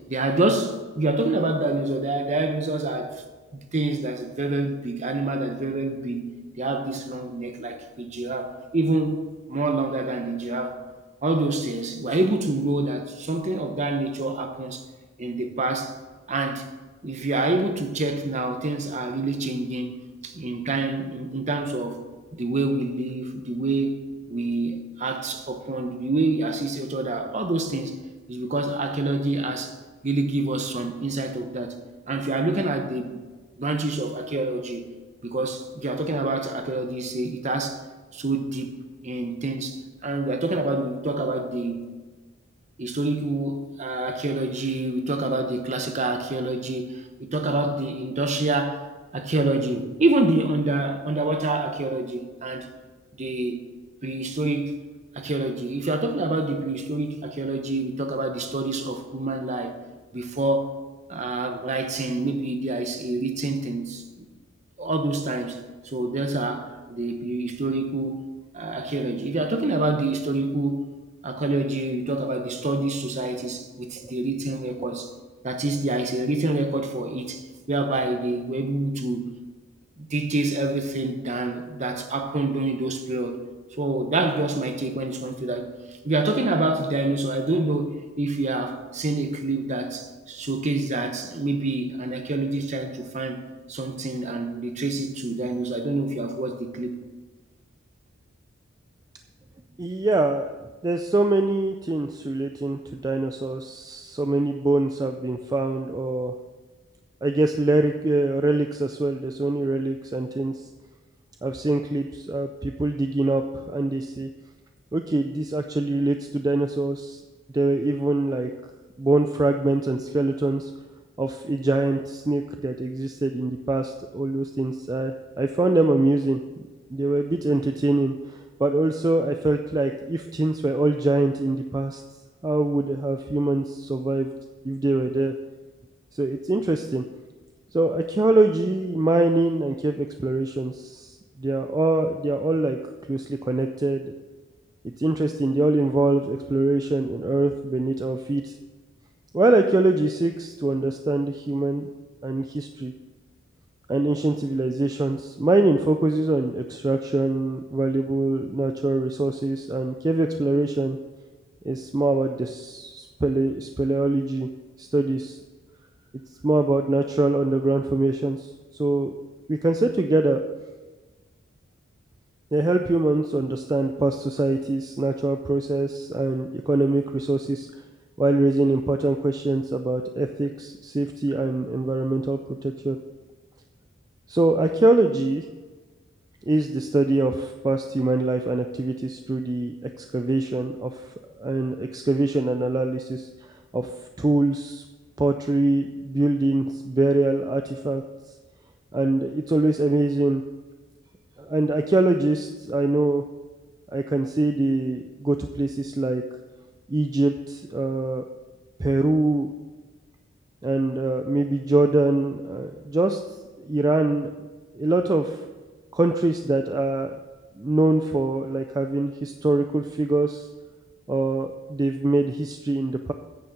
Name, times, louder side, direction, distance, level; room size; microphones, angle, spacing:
voice 1, 0.1-3.2 3.5-6.3 6.6-10.8 11.2-14.8 15.2-16.0 16.3-16.7 17.0-22.0 22.3-24.0 24.3-28.0 28.3-29.8 30.0-31.8 32.1-33.2 33.6-34.9 35.2-37.8 38.1-38.8 39.0-41.8 42.8-48.9 49.1-52.7 53.2-53.6 54.0-54.8 55.2-59.8 60.1-60.8 61.1-64.0 64.8-65.6 65.9-68.2 68.5-70.9 71.2-75.1 75.4-79.4 80.0-83.4 83.8-85.7 86.0-93.4 93.7-97.0, right 2 dB, 35° right, 0.9 m, -27 dB
voice 2, 99.8-100.5 100.8-106.3 107.2-110.7 111.4-114.3 114.9-117.2 117.5-118.5 119.0-120.7 121.2-126.4 126.9-132.0 132.4-134.3 134.6-135.3 136.1-137.0 137.7-142.8 143.1-144.1 145.0-148.6 149.3-151.8 152.2-152.9 153.9-161.0 161.6-164.5 164.8-165.4 166.4-168.5 168.8-169.1 169.5-170.4 172.5-177.7 178.2-183.0 184.3-185.5 186.5-193.9 194.2-194.8 195.2-198.0 198.9-200.4 201.4-203.2 203.9-206.2 206.9-208.2 208.8-209.5 210.6-213.2 213.6-214.3 214.8-215.4 215.9-217.2 217.6-220.5 221.1-223.1, right 2 dB, 20° right, 0.3 m, -23 dB
9.4 x 7.0 x 6.5 m
head